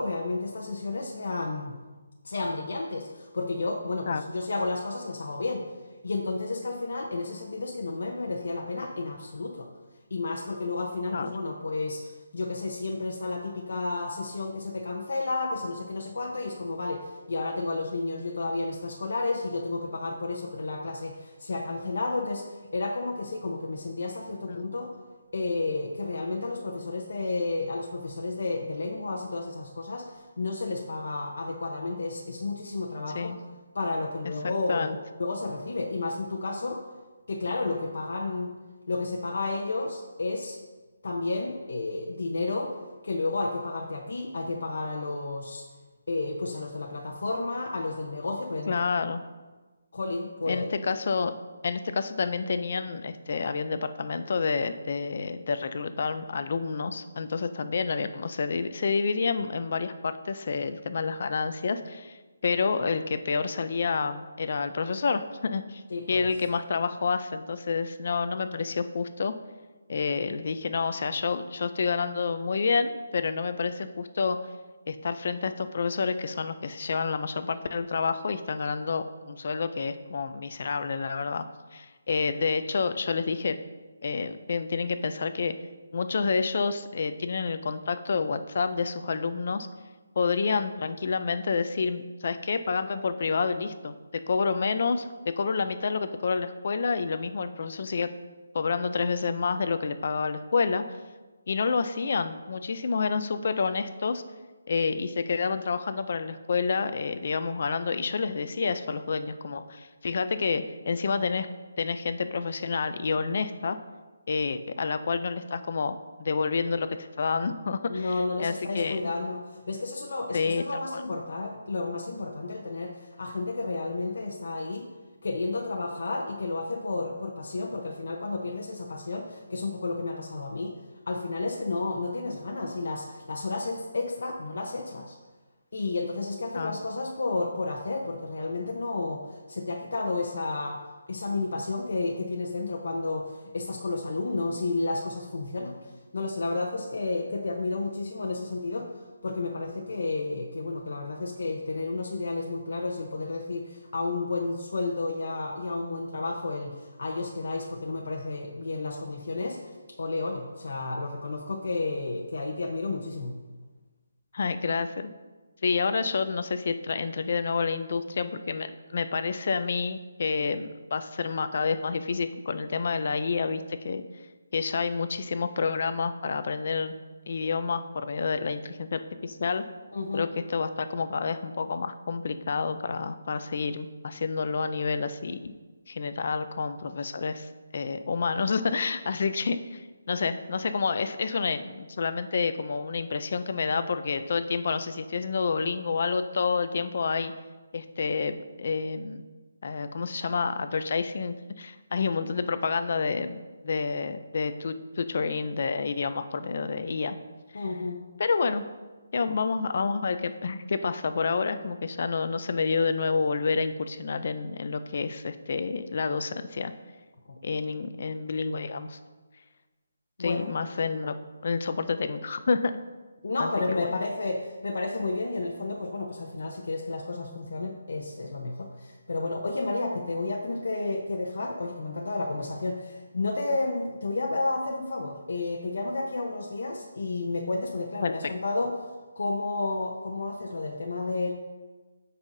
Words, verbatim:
realmente estas sesiones sean, sean brillantes, porque yo, bueno, pues claro. yo si hago las cosas las hago bien, y entonces es que al final, en ese sentido, es que no me merecía la pena en absoluto, y más porque luego al final, claro. pues bueno, pues yo que sé, siempre está la típica sesión que se te cancela, que se no sé qué, no sé cuánto, y es como, vale, y ahora tengo a los niños yo todavía en extraescolares y yo tengo que pagar por eso, pero la clase se ha cancelado, entonces era como que sí, como que me sentía hasta cierto punto eh, que realmente a los profesores de, a los profesores de, de lenguas y todas esas cosas no se les paga adecuadamente, es, es muchísimo trabajo sí. para lo que luego, luego se recibe, y más en tu caso, que claro, lo que pagan, lo que se paga a ellos es también eh, dinero que luego hay que pagarte a ti, hay que pagar a los, eh, pues a los de la plataforma, a los del negocio. Por ejemplo. Claro. Jolín, pues. En este caso, en este caso también tenían, este, había un departamento de, de, de reclutar alumnos, entonces también había como se, se dividía en, en varias partes el tema de las ganancias, pero el que peor salía era el profesor, sí, que era el que más trabajo hace, entonces no, no me pareció justo. Eh, le dije, no, o sea, yo, yo estoy ganando muy bien, pero no me parece justo estar frente a estos profesores que son los que se llevan la mayor parte del trabajo y están ganando un sueldo que es como miserable, la verdad. Eh, de hecho, yo les dije, eh, tienen que pensar que muchos de ellos eh, tienen el contacto de WhatsApp de sus alumnos, podrían tranquilamente decir, ¿sabes qué? Págame por privado y listo. Te cobro menos, te cobro la mitad de lo que te cobra la escuela y lo mismo el profesor sigue cobrando tres veces más de lo que le pagaba la escuela, y no lo hacían. Muchísimos eran súper honestos eh, y se quedaban trabajando para la escuela, eh, digamos, ganando, y yo les decía eso a los dueños, como, fíjate que encima tenés, tenés gente profesional y honesta, eh, a la cual no le estás como devolviendo lo que te está dando. No, no les Así estás que, cuidando. Es que eso es lo, es sí, que eso es lo, más importante, lo más importante, el tener a gente que realmente está ahí queriendo trabajar y que lo hace por, por pasión, porque al final cuando pierdes esa pasión, que es un poco lo que me ha pasado a mí, al final es que no, no tienes ganas y las, las horas extra no las echas. Y entonces es que haces ah. las cosas por, por hacer, porque realmente no se te ha quitado esa, esa mini pasión que, que tienes dentro cuando estás con los alumnos y las cosas funcionan. No lo sé, la verdad es que, que te admiro muchísimo en ese sentido, porque me parece que, que, bueno, que la verdad es que tener unos ideales muy claros y el poder decir a un buen sueldo y a, y a un buen trabajo, el ahí os quedáis porque no me parece bien las condiciones, ole, ole, o sea, lo reconozco que, que ahí te admiro muchísimo. Ay, gracias. Sí, ahora yo no sé si entraría de nuevo a la industria porque me, me parece a mí que va a ser más, cada vez más difícil con el tema de la I A, viste que, que ya hay muchísimos programas para aprender idiomas por medio de la inteligencia artificial. Uh-huh. Creo que esto va a estar como cada vez un poco más complicado para, para seguir haciéndolo a nivel así general con profesores eh, humanos. Así que no sé, no sé cómo, es, es una, solamente como una impresión que me da porque todo el tiempo, no sé si estoy haciendo Duolingo o algo, todo el tiempo hay este eh, eh, ¿cómo se llama? Advertising, hay un montón de propaganda de de, de tutoring de idiomas por medio de I A. Uh-huh. Pero bueno, vamos, vamos a ver qué, qué pasa. Por ahora es como que ya no, no se me dio de nuevo volver a incursionar en, en lo que es este, la docencia en, en bilingüe, digamos. Sí, bueno. Más en, lo, en el soporte técnico. No, pero me, bueno. parece, me parece muy bien y en el fondo, pues bueno, pues al final si quieres que las cosas funcionen es, es lo mejor. Pero bueno, oye María, que te voy a tener que, que dejar, oye, que me ha encantado la conversación. No te, te voy a hacer un favor, eh, te llamo de aquí a unos días y me cuentes, porque claro, Perfecto. me has contado cómo, cómo haces lo del tema de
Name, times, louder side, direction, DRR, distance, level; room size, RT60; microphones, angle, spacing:
voice 1, 0.0-1.8 2.2-5.6 6.0-9.7 10.1-22.4 22.7-24.9 25.3-33.4 33.7-36.8 37.3-38.5 38.9-40.6 41.0-42.8 43.0-45.7 46.1-48.7 49.9-50.7 65.9-66.3 117.9-124.9 125.2-130.7 131.1-135.1 135.7-140.8 141.1-145.8 146.1-148.9 149.2-163.4 179.9-180.3 207.5-208.0 217.3-217.4 220.2-220.5 223.2-241.3, left 3 dB, 55° left, 1 dB, 0.8 m, -31 dB
voice 2, 48.7-49.2 50.5-51.3 51.6-62.2 62.4-65.8 66.1-69.3 69.9-74.4 74.9-81.4 81.7-83.6 84.0-85.6 85.9-89.7 90.2-95.1 95.4-98.1 98.5-101.0 101.5-104.2 104.7-111.5 111.8-113.8 114.3-118.1 118.4-119.0 120.3-121.0 136.5-136.8 164.3-165.1 165.6-168.7 168.9-174.0 174.5-176.9 177.3-179.6 180.1-185.5 185.9-197.3 197.7-199.2 199.6-207.2 208.2-208.6 209.1-216.7 217.4-219.0 220.2-221.2 221.4-222.7 223.4-223.9 238.0-238.3, left 5 dB, 35° left, 10 dB, 0.4 m, -29 dB
14.5 x 5.5 x 2.6 m, 1.3 s
hypercardioid pair, 180°, 0 cm